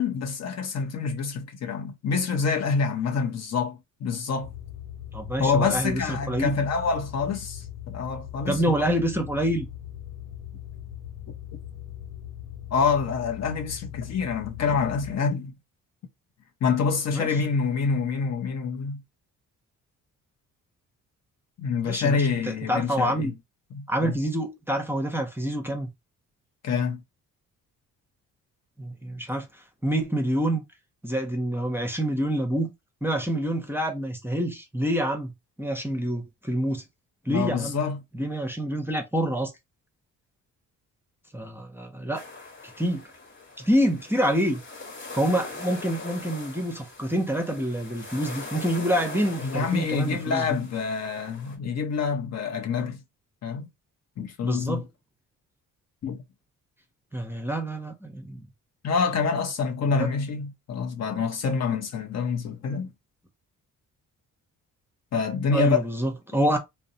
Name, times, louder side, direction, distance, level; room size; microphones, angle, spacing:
voice 1, 0.0-4.5 5.4-8.8 12.7-15.5 16.6-19.0 21.6-23.3 23.7-24.2 26.6-27.0 37.3-38.0 49.4-53.0 53.4-53.7 54.2-54.8 56.0-56.2 58.8-62.9 65.1-65.8, left 5 dB, 50° left, 0.6 m, -27 dB
sound 1, 4.4-15.2, left 11 dB, 85° left, 0.6 m, -40 dB
voice 2, 5.1-6.6 8.5-9.7 17.1-17.3 21.8-23.3 23.9-25.9 28.8-29.5 29.8-30.6 31.0-32.7 33.0-35.3 35.6-36.8 37.3-37.8 38.1-39.5 41.3-42.2 42.8-43.1 43.6-44.6 45.1-50.5 54.4-54.8 57.1-58.4 59.9-60.1 65.5-66.6, right 1 dB, 5° right, 0.6 m, -27 dB
sound 2, 42.1-51.6, left 3 dB, 35° left, 1.1 m, -42 dB
2.5 x 2.1 x 2.6 m
supercardioid pair, 65°, 34 cm